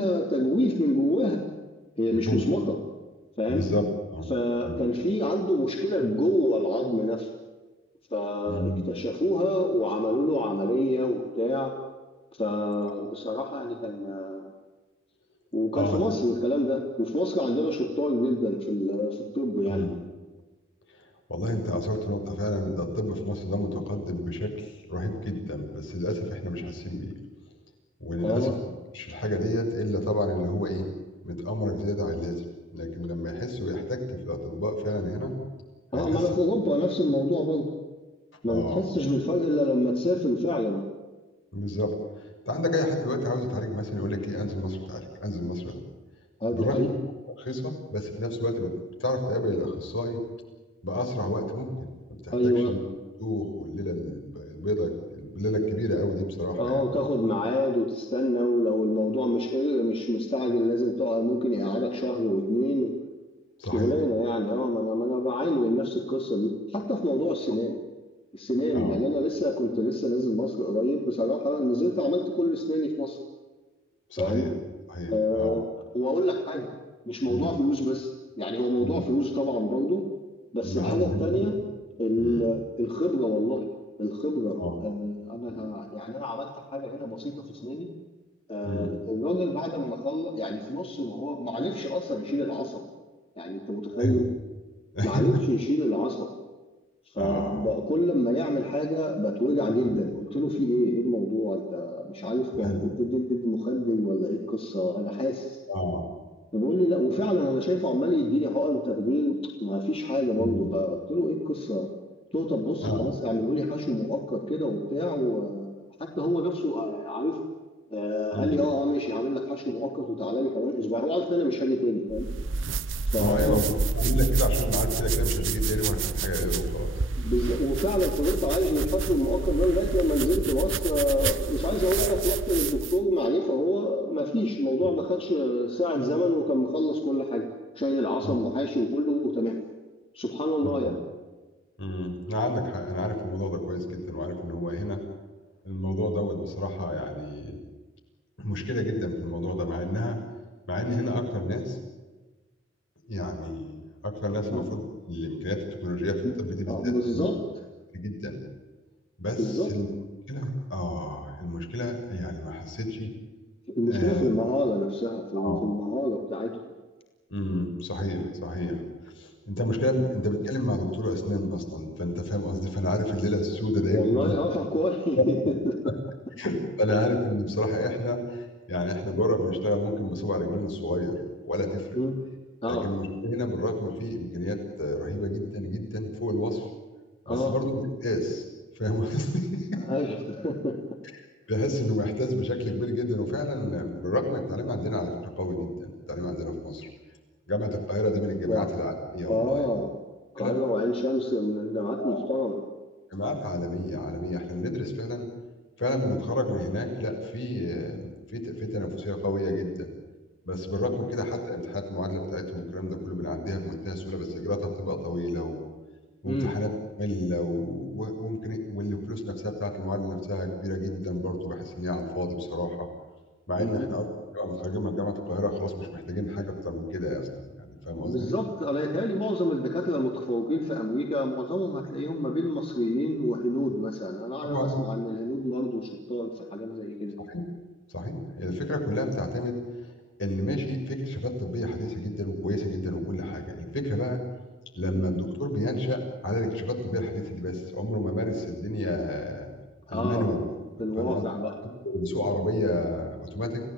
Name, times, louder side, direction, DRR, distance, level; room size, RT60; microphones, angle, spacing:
voice 1, 0.0-1.4 2.0-2.8 3.4-3.7 4.3-7.3 8.1-11.7 12.4-14.5 15.5-19.8 21.7-21.8 28.2-28.6 35.9-37.7 38.4-40.9 46.4-46.9 52.3-52.7 56.5-62.9 63.7-67.7 68.3-73.2 74.2-74.5 75.1-75.7 75.9-76.7 77.1-78.1 78.4-80.1 80.5-81.6 82.0-83.7 84.0-87.9 88.5-92.8 93.4-94.3 95.0-96.3 97.1-105.6 106.5-111.9 112.3-117.4 117.9-122.3 123.1-123.7 127.2-137.5 137.8-139.6 140.1-140.9 154.5-154.6 156.2-156.3 156.7-157.4 159.4-159.7 163.7-166.6 169.9-170.0 173.9-175.9 181.9-182.2 182.6-182.9 187.3-187.5 189.8-190.8 198.5-198.7 199.3-199.9 200.3-202.6 216.3-216.5 223.6-223.9 228.0-237.2 244.9-245.1 249.9-250.3 250.8-251.5, left 1 dB, 30° left, 2 dB, 3.2 m, -27 dB
voice 2, 2.1-2.5 3.5-3.8 4.1-4.3 4.6-4.8 8.5-8.8 15.7-16.0 19.7-19.9 21.3-27.1 28.0-28.5 28.9-30.9 31.2-32.4 32.7-35.3 35.9-36.2 38.5-38.8 41.5-45.8 46.5-46.8 47.4-48.7 49.0-50.2 50.8-51.7 52.2-52.8 53.2-56.8 63.6-64.0 68.7-69.0 74.1-74.5 74.9-75.5 77.3-77.6 78.8-79.0 80.6-81.4 82.2-82.5 84.6-84.7 85.5-85.7 88.6-88.9 93.9-94.2 94.9-95.4 97.2-97.7 99.8-100.0 102.5-102.8 105.7-106.0 110.4-110.7 112.8-113.1 118.3-118.6 123.2-126.9 132.0-132.2 134.8-134.9 138.2-138.4 140.6-140.9 141.8-145.0 145.6-147.6 148.4-150.2 150.7-151.8 153.1-153.8 154.0-157.3 157.9-158.4 159.2-159.9 160.3-163.1 163.9-164.3 165.3-165.6 167.3-168.8 169.1-174.4 175.2-175.5 176.4-181.2 181.4-182.0 182.7-186.7 187.3-188.4 188.8-189.9 191.5-196.9 197.5-199.6 200.4-200.6 201.9-202.3 203.1-205.3 205.8-209.9 210.4-215.7 216.2-216.7 217.0-222.9 223.5-224.1 224.3-228.3 234.4-234.8 237.3-237.4 237.9-239.9 240.2-244.2 244.7-249.5 249.9-250.4 251.0-251.5 251.8-253.6, left 1 dB, 70° left, 3 dB, 6.9 m, -30 dB
sound 1, 122.1-133.1, right 4 dB, 75° right, 0.8 m, -29 dB
29.0 x 17.5 x 9.0 m, 1.2 s
head